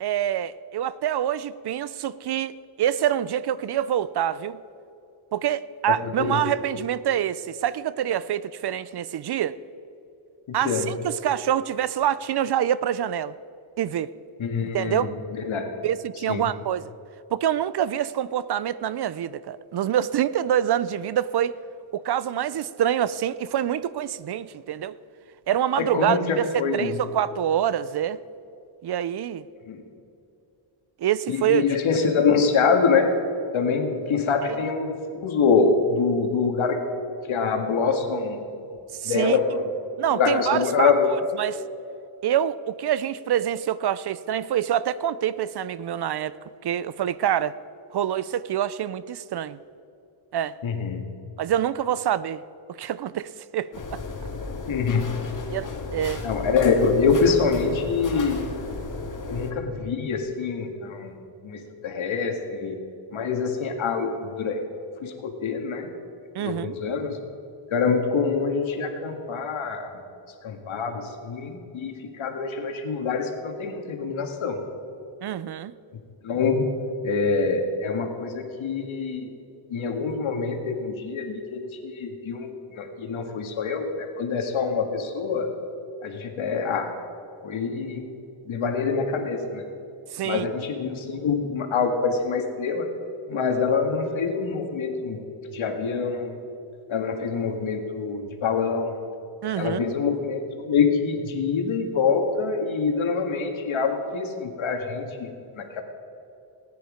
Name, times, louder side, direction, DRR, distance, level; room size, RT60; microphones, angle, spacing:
voice 1, 0.0-4.6 5.3-9.6 10.5-13.3 13.8-14.1 14.6-15.1 15.8-16.9 17.3-21.5 21.9-24.9 25.5-28.2 28.8-29.4 31.0-31.8 34.4-34.6 39.0-39.4 40.0-41.6 42.2-46.3 46.6-47.6 47.9-49.6 50.3-50.6 51.4-52.4 52.8-54.0 55.5-56.3 66.3-66.7 75.2-75.7 90.1-90.5 99.4-99.8, right 10 dB, 55° right, 17 dB, 0.5 m, -26 dB
voice 2, 10.5-10.9 14.4-15.1 15.4-15.7 16.3-16.4 25.8-26.9 29.7-29.8 31.3-33.1 33.5-36.8 37.3-38.4 39.0-39.7 40.1-41.1 50.6-51.0 54.7-55.1 56.2-58.4 59.3-61.1 61.4-62.8 63.1-64.1 64.4-64.6 65.0-65.9 66.4-67.2 67.7-69.9 70.4-74.6 76.2-76.7 77.0-79.3 79.7-85.5 86.0-87.0 87.4-88.1 88.5-89.6 90.2-92.9 93.3-95.2 95.5-96.3 96.9-99.0 99.6-105.8, left 5 dB, 75° left, 5 dB, 1.9 m, -25 dB
sound 1, 53.7-59.5, left 3 dB, 40° left, 1.7 m, -34 dB
18.5 x 9.5 x 5.0 m, 2.7 s
wide cardioid pair, 125°, 49 cm